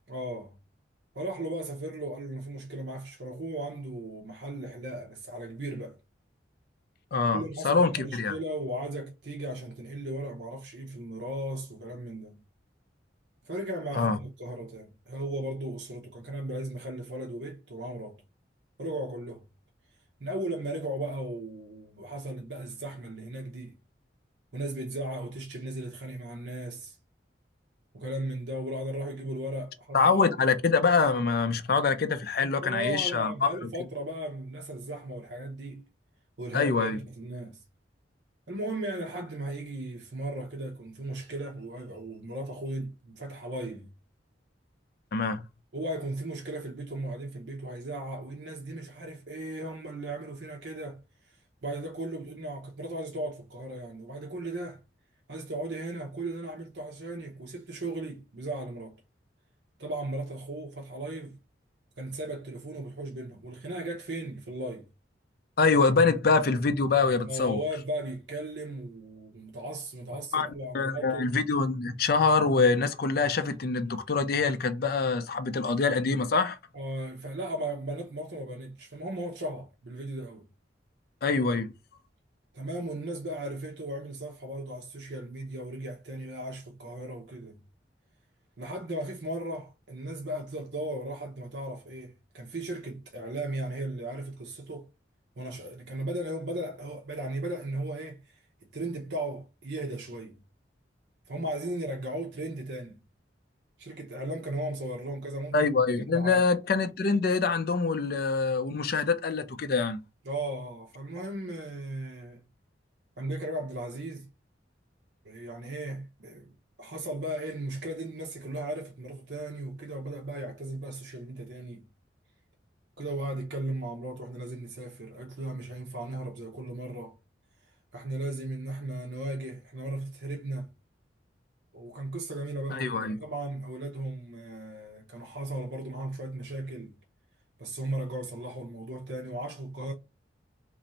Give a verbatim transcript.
اه. فراح له بقى، سافر له وقال له ان في مشكله معاه في الشغل. اخوه عنده محل حلاقه بس على كبير بقى. قال له اه، انا حصل صالون معايا كبير يعني. مشكله وعايزك تيجي عشان تنقل لي ورق ما اعرفش ايه في الميراث وكلام من ده. فرجع مع اخوه من اه. القاهره تاني، هو برضه اسرته كان كان عايز مخلف ولد وبنت ومعاه مراته. رجعوا كلهم. من اول لما رجعوا بقى وحصلت بقى الزحمه اللي هناك دي، وناس بتزعق وتشتم، نزل يتخانق مع الناس وكلام من ده، وبعدين راحوا يجيبوا الورق حصل. تعود على كده بقى، ما مش متعود على كده في الحياة اللي هو كان هو عايشها على البحر بقاله وكده. فتره بقى من ناس الزحمه والحاجات دي ايوه، والهوجه ايوه. بتاعت الناس. المهم يعني لحد ما هيجي في مره كده يكون في مشكله، وهيبقى ومرات اخوه فاتحه بايظ. تمام. هو هيكون في مشكله في البيت، هم قاعدين في البيت وهيزعق، والناس دي مش عارف ايه هم اللي يعملوا فينا كده. بعد ده كله بتقول إن كانت مراته عايزه تقعد في القاهره يعني، وبعد كل ده عايزه تقعدي هنا، كل ده انا عملته عشانك وسبت شغلي، بيزعل مراته. طبعا مرات اخوه فاتحه لايف، كانت سايبه التليفون وبتحوش بينهم، والخناقه جت فين؟ في اللايف. ايوه، بانت بقى في الفيديو بقى وهي اه، واقف بتصور. بقى بيتكلم ومتعصب متعصب طبعا. قوي على آه، مراته. الفيديو اتشهر والناس كلها شافت ان الدكتوره دي هي اللي كانت بقى صاحبه القضيه القديمه، صح؟ اه، فلا ما- بنات مراته ما بانتش، فالمهم هو اتشهر بالفيديو ده قوي. ايوه، ايوه. تمام. والناس بقى عرفته وعمل صفحه برضه على السوشيال ميديا، ورجع تاني بقى عاش في القاهره وكده. لحد ما في في مره الناس بقى تفضل تدور وراه لحد ما تعرف ايه، كان في شركه اعلام يعني هي اللي عرفت قصته. ونش... كان بدا هو بدا هو بدا يعني بدا ان هو ايه، الترند بتاعه يهدى شويه، فهم عايزين يرجعوه ترند تاني. شركه اعلام كان هو مصور لهم كذا منتج ايوه، ايوه، وعرض. لان كان الترند ده عندهم وال- والمشاهدات قلت وكده يعني. اه، فالمهم آه، كان بكر كريم عبد العزيز يعني ايه، حصل بقى ايه المشكله دي، الناس كلها عرفت مراته تاني وكده، وبدا بقى يعتزل بقى السوشيال ميديا تاني كده، وقعد يتكلم مع مراته واحنا لازم نسافر. قالت له لا مش هينفع نهرب زي كل مره، احنا لازم ان احنا نواجه، احنا مره هربنا. وكان قصه جميله بقى ايوه، كلها. ايوه. طبعا اولادهم آه، كانوا حصل برضه معاهم شويه مشاكل، بس هم رجعوا يصلحوا الموضوع تاني وعاشوا في القاهره.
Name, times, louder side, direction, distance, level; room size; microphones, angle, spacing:
voice 1, 0.1-0.5 1.1-6.0 7.3-12.4 13.5-18.2 18.8-19.4 20.2-23.8 24.5-27.0 27.9-30.1 32.4-35.8 36.4-37.6 38.5-43.9 45.7-51.0 51.6-54.8 55.3-58.9 59.8-61.4 62.0-64.9 67.2-71.2 76.7-80.4 82.5-87.6 88.6-94.9 95.4-98.4 98.7-100.4 101.3-103.0 103.8-105.7 106.0-106.4 110.2-112.4 113.2-114.3 115.2-116.5 116.8-121.8 123.0-127.2 127.9-130.7 131.7-136.9 137.6-139.9, right 1 dB, 70° right, 0.7 m, -36 dB
voice 2, 7.1-8.3 13.9-14.2 29.9-33.7 36.5-37.0 45.1-45.4 65.6-67.6 70.3-70.5 70.7-76.6 81.2-81.7 105.5-110.0 132.7-133.2, left 4 dB, 55° left, 0.5 m, -25 dB
3.1 x 2.6 x 4.1 m
head